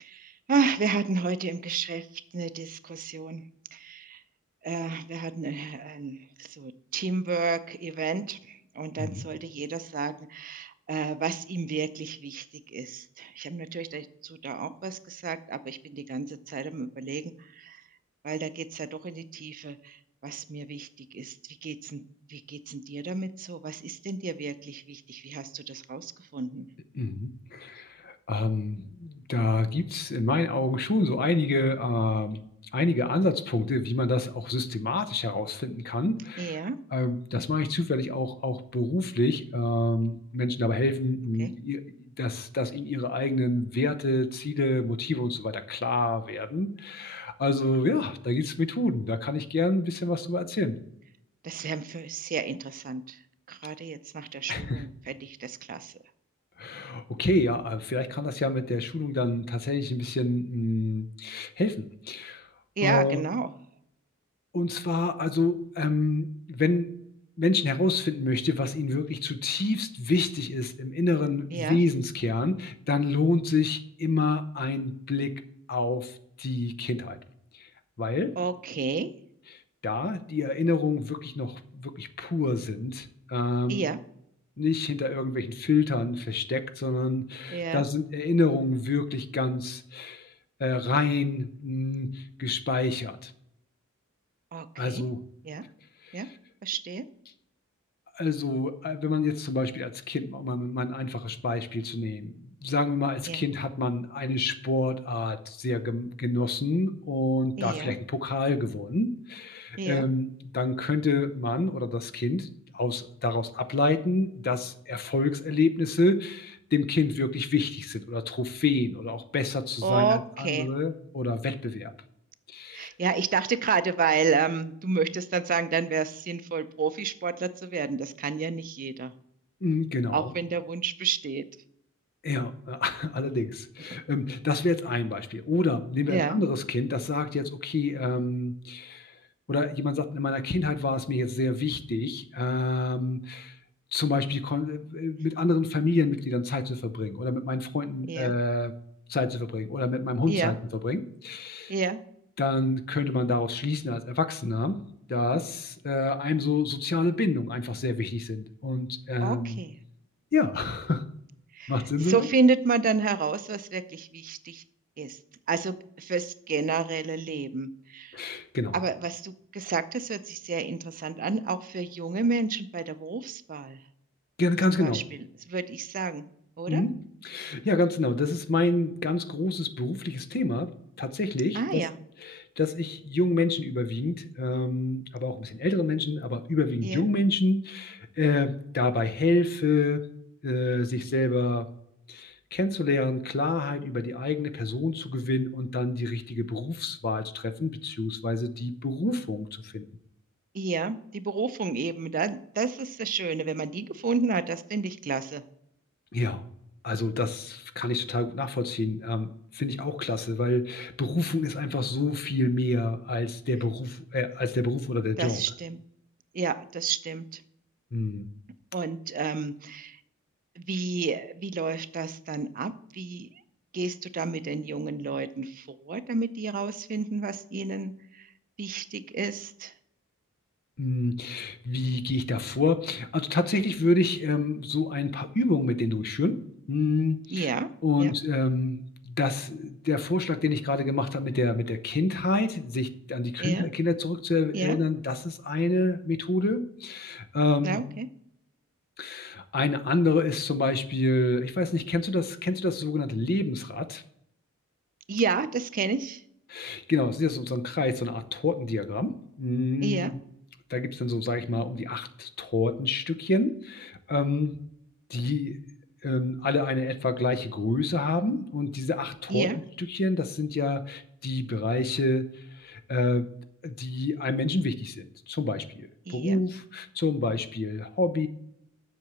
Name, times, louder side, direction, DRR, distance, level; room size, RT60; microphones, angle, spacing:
voice 1, 0.0-2.0 2.3-3.4 3.7-4.2 4.6-12.4 12.7-17.3 17.6-17.8 18.2-20.0 20.2-20.9 21.1-21.3 21.6-22.0 22.3-26.7 36.4-36.8 41.4-41.5 51.4-53.2 53.5-55.9 62.8-63.5 71.5-71.8 78.4-79.1 83.7-84.0 87.5-87.8 94.5-95.0 95.4-95.6 96.1-96.3 96.6-97.0 103.3-103.4 107.6-107.9 109.8-110.1 119.8-120.7 122.7-129.1 130.1-131.4 136.1-136.4 148.1-148.3 150.3-150.6 151.7-152.0 159.2-159.8 161.6-161.7 162.1-164.6 165.0-165.2 165.5-168.1 168.7-173.8 174.7-175.0 175.5-176.3 176.6-176.8 181.5-181.9 186.8-187.0 200.5-205.4 215.2-215.8 216.3-217.4 218.7-220.0 220.6-223.3 223.7-227.9 228.6-229.7 237.3-237.7 238.0-238.1 243.4-243.7 244.5-244.8 247.6-248.1 255.1-256.2 259.8-260.1 269.3-269.6 276.1-276.4, right 5 dB, 40° right, 13 dB, 0.5 m, -30 dB
voice 2, 26.9-32.4 32.7-36.6 36.9-41.8 42.2-50.8 54.5-54.9 56.6-62.5 62.8-63.2 64.5-67.0 67.4-75.4 75.7-77.2 78.0-78.4 79.5-83.8 84.6-90.3 90.6-93.3 94.8-95.2 96.1-96.3 98.1-121.9 122.5-122.9 129.6-130.3 132.2-139.1 139.5-143.5 143.9-148.7 149.1-151.7 152.4-159.6 160.3-161.0 161.7-162.3 168.1-168.7 174.4-175.1 176.7-180.7 181.0-181.9 182.2-190.0 190.4-191.7 192.1-199.9 206.1-206.4 206.8-215.4 217.9-218.3 230.8-247.8 249.0-254.0 256.5-260.2 260.7-264.6 265.1-265.6 266.0-269.5 269.8-272.3 272.6-273.3 273.6-278.3, left 3 dB, 45° left, 11 dB, 0.7 m, -28 dB
7.8 x 5.9 x 6.9 m, 0.72 s
head